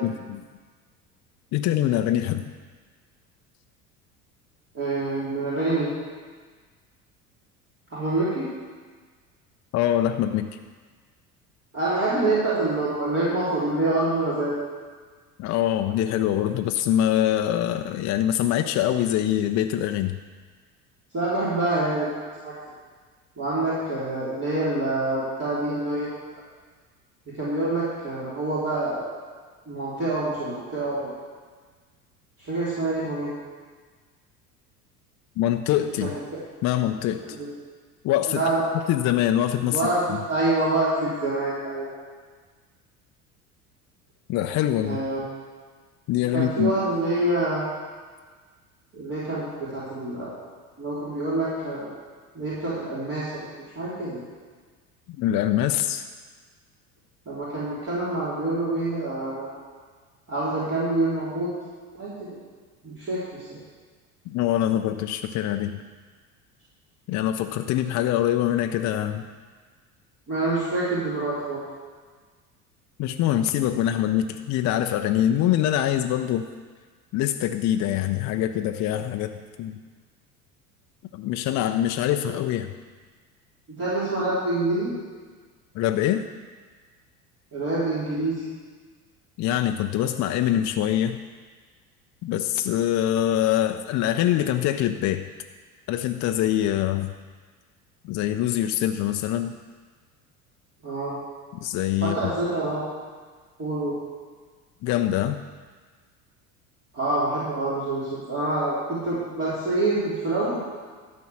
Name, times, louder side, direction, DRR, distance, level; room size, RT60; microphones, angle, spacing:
voice 1, 0.0-0.4 1.5-2.4 9.7-10.6 15.4-20.2 35.4-36.1 36.6-37.2 38.0-38.4 38.9-39.8 40.1-40.2 44.3-45.0 46.1-46.7 55.2-56.0 64.3-65.8 67.1-69.2 73.0-76.4 77.1-79.3 79.6-79.8 81.1-82.7 85.7-86.2 89.4-91.2 92.2-95.3 95.9-97.1 98.0-99.5 101.6-102.2 104.8-105.4, left 12 dB, 40° left, 6 dB, 0.6 m, -24 dB
voice 2, 4.7-5.9 7.9-8.5 11.7-14.5 21.1-22.5 23.4-26.1 27.3-29.1 29.7-31.1 32.4-33.3 36.0-36.1 37.2-37.5 38.3-38.7 39.7-41.9 44.8-45.2 46.3-47.7 48.9-50.3 50.8-51.9 52.3-53.5 53.8-54.2 57.3-59.5 60.3-61.5 61.9-62.3 62.8-63.6 70.3-71.6 83.8-84.9 87.5-88.5 100.8-101.1 102.0-102.8 103.6-103.9 106.9-110.5, right 2 dB, 30° right, -9 dB, 3.5 m, -26 dB
13.0 x 5.3 x 7.1 m, 1.5 s
figure-of-eight pair, 70°, 45 cm